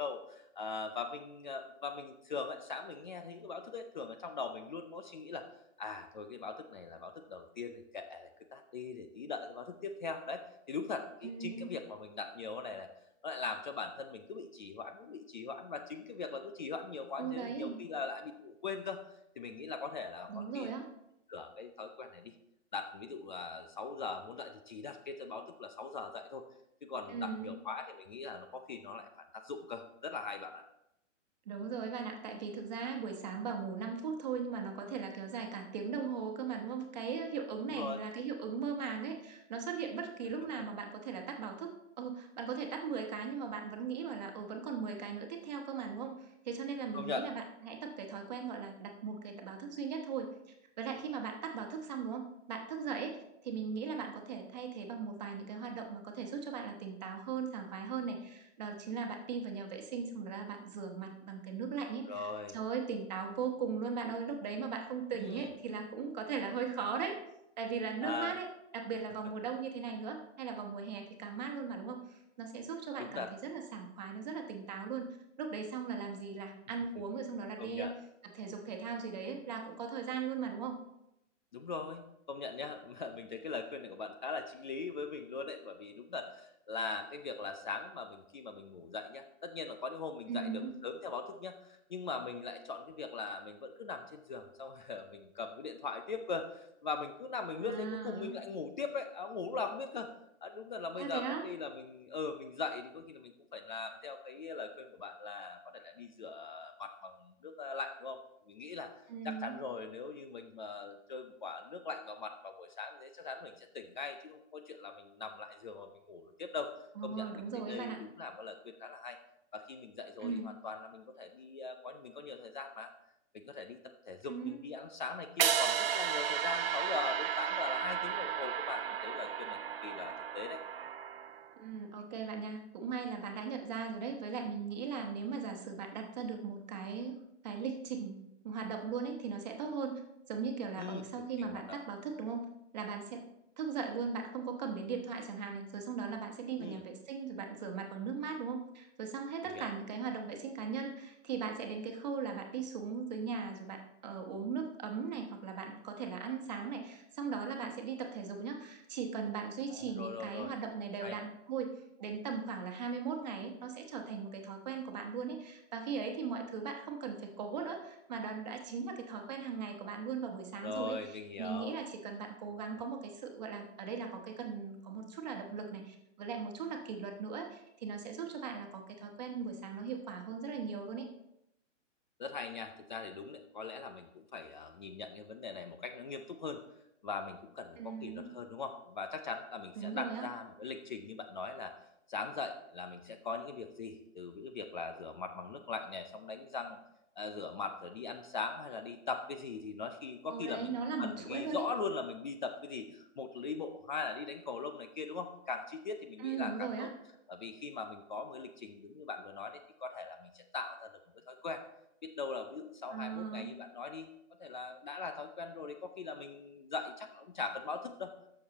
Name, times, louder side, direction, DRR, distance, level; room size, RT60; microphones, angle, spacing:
voice 1, 0.0-5.5 5.8-12.9 13.2-20.7 21.3-22.3 22.7-26.4 26.8-30.7 37.7-38.0 46.9-47.3 62.1-62.6 65.1-65.5 68.0-68.4 73.0-73.3 77.6-77.9 81.5-100.1 100.4-108.2 108.5-108.9 109.2-119.2 119.5-122.9 123.3-123.8 124.1-130.6 140.8-141.1 141.4-141.8 146.6-146.8 149.4-149.7 159.7-160.5 161.0-161.2 170.5-171.8 182.2-186.6 187.0-191.7 192.1-196.8 197.2-206.9 207.3-211.0 211.3-211.6 212.0-214.1 214.4-218.1, left 4 dB, 40° left, 7 dB, 0.5 m, -41 dB
voice 2, 11.2-11.7 17.2-17.8 20.3-20.9 27.1-27.6 31.5-41.7 42.0-50.3 50.8-53.2 53.4-62.2 62.5-67.2 67.6-68.5 68.7-77.9 78.2-80.8 90.3-90.7 97.6-98.3 101.0-101.5 109.1-109.5 117.0-118.0 120.2-120.5 124.2-124.6 131.6-137.2 137.4-140.0 140.3-142.5 142.7-143.2 143.6-161.7 162.0-181.0 187.8-188.3 189.8-190.3 200.3-201.7 206.2-206.9 212.9-213.5, right 6 dB, 35° right, 2 dB, 1.2 m, -39 dB
sound 1, 125.4-131.5, right 9 dB, 50° right, 0.6 m, -34 dB
13.0 x 6.6 x 2.9 m, 0.82 s
hypercardioid pair, 165°, 37 cm